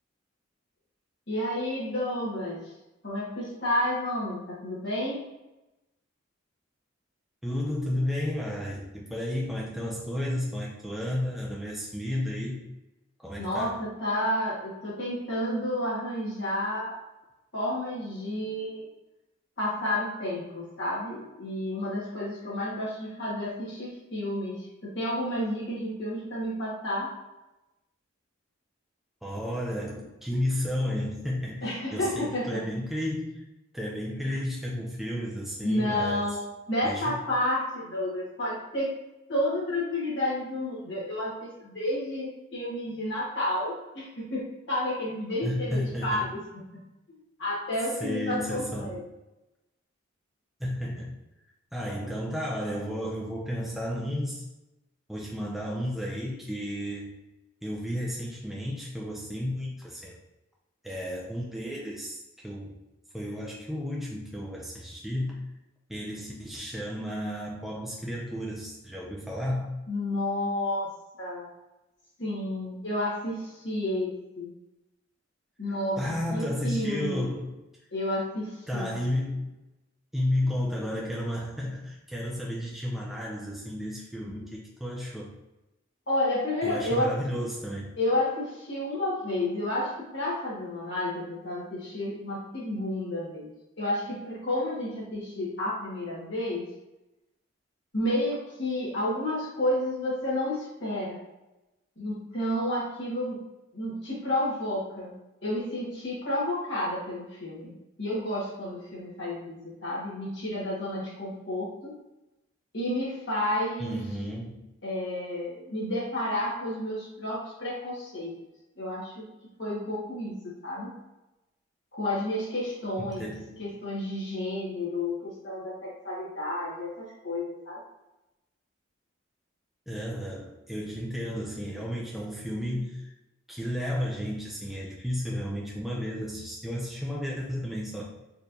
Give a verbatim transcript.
E aí, Douglas, como é que tu estás, homem? Tá tudo bem? Tudo, tudo bem, Mara. E por aí, como é que estão as coisas? Como é que tu anda? Anda meio sumido aí? Como é que tá? Nossa, tá. Eu tô tentando arranjar formas de passar o tempo, sabe? E uma das coisas que eu mais gosto de fazer é assistir filmes. Tu tem algumas dicas de filmes para me passar? Olha, que missão, hein? Eu sei que tu é bem crítica, tu é bem crítica com filmes, assim, Não, mas deixa nessa eu... parte, Douglas, pode ter toda a tranquilidade do mundo. Eu assisto desde filmes de Natal, sabe aqueles bem estereotipados? Até os filmes Sei, de mais sessão. complexos. Ah, então tá, olha, eu vou, eu vou pensar nos... Vou te mandar uns aí que eu vi recentemente, que eu gostei muito, assim. É, um deles, que eu... Foi, eu acho que o último que eu assisti. Ele se chama Pobres Criaturas. Já ouviu falar? Nossa, sim, eu assisti esse. Nossa, Ah, tu que filme! assistiu? Eu Tá, assisti. e, me- e me conta agora, quero uma, quero saber de ti uma análise assim desse filme. O que que tu achou? Olha, Eu primeiro, achei eu, ass- maravilhoso também. eu assisti uma vez. Eu acho que para fazer uma análise eu precisava assistir uma segunda vez. Eu acho que pra- como a gente assiste a primeira vez, meio que algumas coisas você não espera. Então aquilo te provoca. Eu me senti provocada pelo filme. E eu gosto quando o filme faz isso, sabe? Me tira da zona de conforto e me faz Uhum. é, me deparar com os meus próprios preconceitos. Eu acho que foi um pouco isso, sabe? Com as minhas questões, Inte- questões de gênero, questão da sexualidade, essas coisas, sabe? Aham. Eu te entendo, assim, realmente é um filme que leva a gente, assim, é difícil realmente uma vez assistir. Eu assisti uma vez também só.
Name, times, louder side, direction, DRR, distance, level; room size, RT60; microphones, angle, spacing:
voice 1, 1.3-2.7 3.0-5.2 13.4-17.0 17.5-18.9 19.6-27.1 31.6-32.6 35.6-39.0 39.3-46.4 46.7-46.8 47.1-49.0 69.9-70.9 71.2-71.5 72.2-74.5 75.6-76.0 76.3-77.2 77.9-79.0 86.1-87.1 88.0-93.5 93.8-96.7 97.9-101.2 102.0-103.4 103.7-105.1 105.4-107.7 108.0-111.9 112.7-114.1 114.8-118.3 118.8-119.2 119.6-120.9 121.9-123.3 123.6-127.8, left 1 dB, 55° left, -7 dB, 1.5 m, -31 dB
voice 2, 7.4-12.6 13.2-13.8 29.2-33.4 33.7-36.2 36.8-37.2 45.4-46.4 48.0-49.0 50.6-51.1 51.7-54.4 55.1-57.1 57.6-60.2 60.8-62.8 63.1-65.4 65.9-69.8 76.0-77.6 78.7-79.5 80.1-85.4 86.6-87.9 113.8-114.6 123.0-123.7 129.9-133.1 133.5-138.0, left 1 dB, ahead, -4 dB, 0.4 m, -32 dB
4.3 x 3.1 x 2.7 m, 0.98 s
head